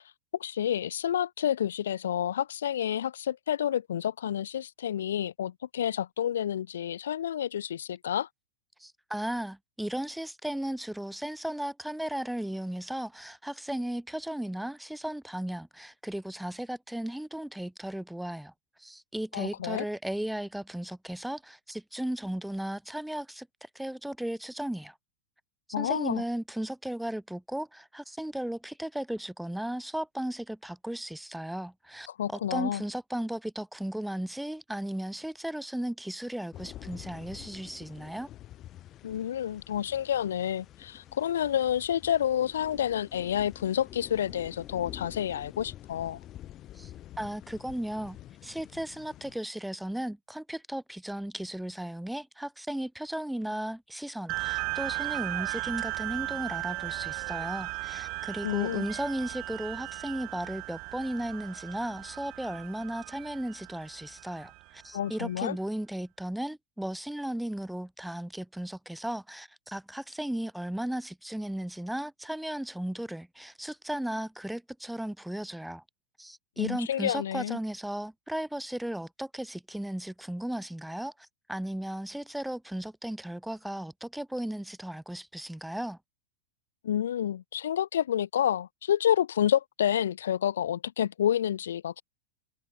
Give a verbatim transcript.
혹시 스마트 교실에서 학생의 학습 태도를 분석하는 시스템이 어떻게 작동되는지 설명해 줄 수 있을까? 아, 이런 시스템은 주로 센서나 카메라를 이용해서 학생의 표정이나 시선 방향, 그리고 자세 같은 행동 데이터를 모아요. 이 아, 그래? 데이터를 에이아이가 분석해서 집중 정도나 참여 학습 태- 태도를 추정해요. 아, 선생님은 분석 결과를 보고 학생별로 피드백을 주거나 수업 방식을 바꿀 수 있어요. 어떤 그렇구나. 분석 방법이 더 궁금한지 아니면 실제로 쓰는 기술이 알고 싶은지 알려주실 수 있나요? 음, 어, 신기하네. 그러면은 실제로 사용되는 에이아이 분석 기술에 대해서 더 자세히 알고 싶어. 아, 그건요. 실제 스마트 교실에서는 컴퓨터 비전 기술을 사용해 학생의 표정이나 시선, 또 손의 움직임 같은 행동을 알아볼 수 있어요. 그리고 음, 음성 인식으로 학생이 말을 몇 번이나 했는지나 수업에 얼마나 참여했는지도 알 수 있어요. 어, 이렇게 정말? 모인 데이터는 머신러닝으로 다 함께 분석해서 각 학생이 얼마나 집중했는지나 참여한 정도를 숫자나 그래프처럼 보여줘요. 음, 이런 분석 신기하네. 과정에서 프라이버시를 어떻게 지키는지 궁금하신가요? 아니면 실제로 분석된 결과가 어떻게 보이는지 더 알고 싶으신가요? 음, 생각해 보니까 실제로 분석된 결과가 어떻게 보이는지가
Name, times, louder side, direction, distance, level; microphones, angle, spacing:
voice 1, 0.4-8.3 19.3-19.8 25.7-26.2 32.2-32.8 39.0-46.2 58.4-58.8 64.9-65.6 76.6-77.6 86.8-92.0, left 10 dB, 65° left, 0.6 m, -29 dB
voice 2, 8.8-18.5 18.8-24.9 25.8-32.1 32.3-38.3 46.7-46.9 47.2-48.2 48.4-75.8 76.2-86.0, right 1 dB, ahead, 0.9 m, -35 dB
sound 1, 36.5-49.4, left 13 dB, 30° left, 4.1 m, -48 dB
sound 2, 54.3-65.2, right 24 dB, 40° right, 2.0 m, -36 dB
figure-of-eight pair, 90°, 0 cm